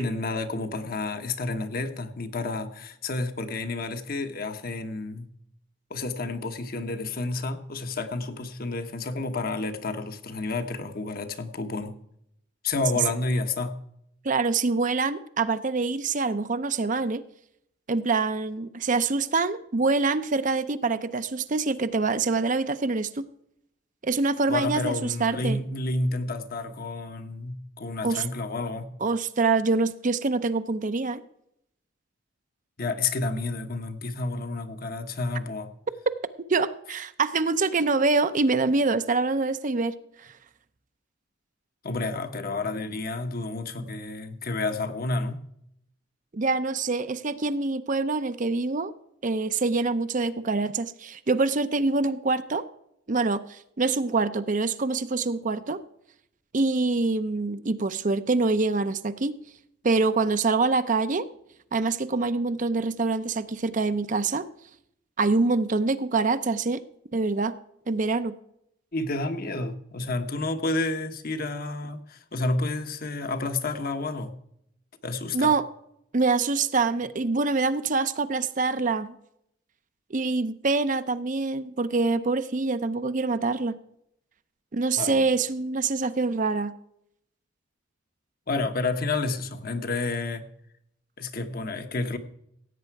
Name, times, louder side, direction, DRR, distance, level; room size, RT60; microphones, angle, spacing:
voice 1, 0.0-5.3 5.9-11.9 12.6-13.7 24.5-28.9 32.8-35.7 41.8-45.4 68.9-74.3 75.0-75.5 85.0-85.2 88.5-90.5 91.2-92.2, left 3 dB, 50° left, 7 dB, 1.1 m, -30 dB
voice 2, 14.2-17.2 17.9-23.2 24.0-25.6 28.0-28.2 29.0-31.2 36.1-36.2 36.5-39.9 46.3-48.9 49.2-52.6 53.1-55.8 56.5-59.4 59.8-61.3 61.7-64.5 65.2-66.8 67.1-67.5 67.9-68.4 75.3-75.6 76.1-79.1 80.1-83.7 84.7-86.8, right 3 dB, 40° right, 11 dB, 0.6 m, -25 dB
16.0 x 8.7 x 4.6 m, 0.75 s
head